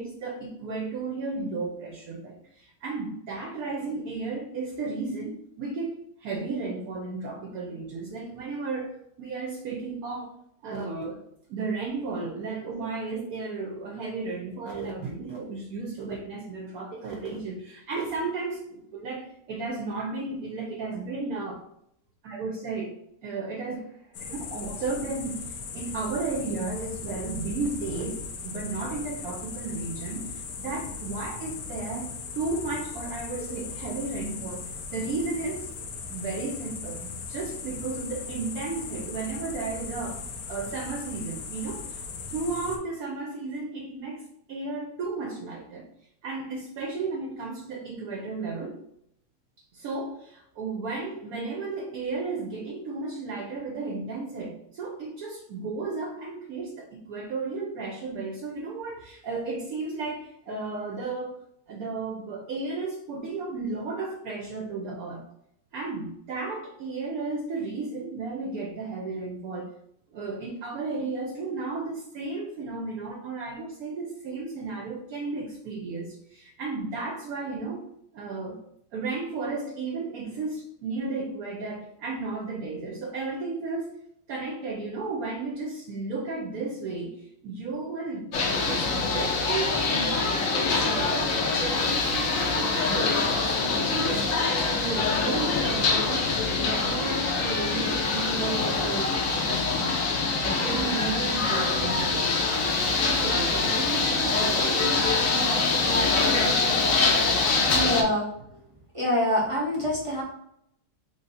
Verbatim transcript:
It's the equatorial low pressure belt. And that rising air is the reason we get heavy rainfall in tropical regions. Like whenever we are speaking of uh, the rainfall, like why is there a heavy rainfall like you know, which used to witness in the tropical region, and sometimes like it has not been like it has been uh, I would say uh, it has you know, observed in, in our areas as well these days, but not in the tropical region. That why is there too much, or I would say heavy rainfall? The reason is very simple. Just because of the intense heat, whenever there is a, a summer season, you know, throughout the summer season, it makes air too much lighter, and especially when it comes to the equator level, so when whenever the air is getting too much lighter with the intense heat, so it just goes up and creates the equatorial pressure belt. So you know what? Uh, it seems like uh, the the air is putting a lot of pressure to the earth, and that air is the reason where we get the heavy rainfall. Uh, in our areas too, now the same phenomenon, or I would say the same scenario, can be experienced, and that's why you know. Uh, Rainforest even exists near the equator and not the desert. So everything feels connected. You know, when you just look at this way, you will get this Yeah, yeah, yeah. I'm just uh,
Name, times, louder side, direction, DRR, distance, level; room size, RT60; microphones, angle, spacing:
voice 1, 0.0-10.3 10.6-11.2 11.5-21.6 22.2-22.9 23.2-34.7 34.9-35.7 36.1-44.2 44.5-45.9 46.2-48.8 49.7-61.4 61.7-65.2 65.7-69.7 70.1-77.8 78.1-78.6 78.9-84.0 84.3-96.2 96.6-99.9 100.4-102.3 103.0-107.2, right 3 dB, 70° right, 1 dB, 1.0 m, -34 dB
sound 1, 24.1-42.8, left 5 dB, 85° left, 1.2 m, -38 dB
sound 2, 88.3-108.0, left 4 dB, 60° left, 1.0 m, -24 dB
voice 2, 107.7-108.3 108.9-110.2, equal, 25° right, -4 dB, 0.7 m, -25 dB
3.4 x 2.6 x 4.0 m, 0.74 s
omnidirectional pair, 1.8 m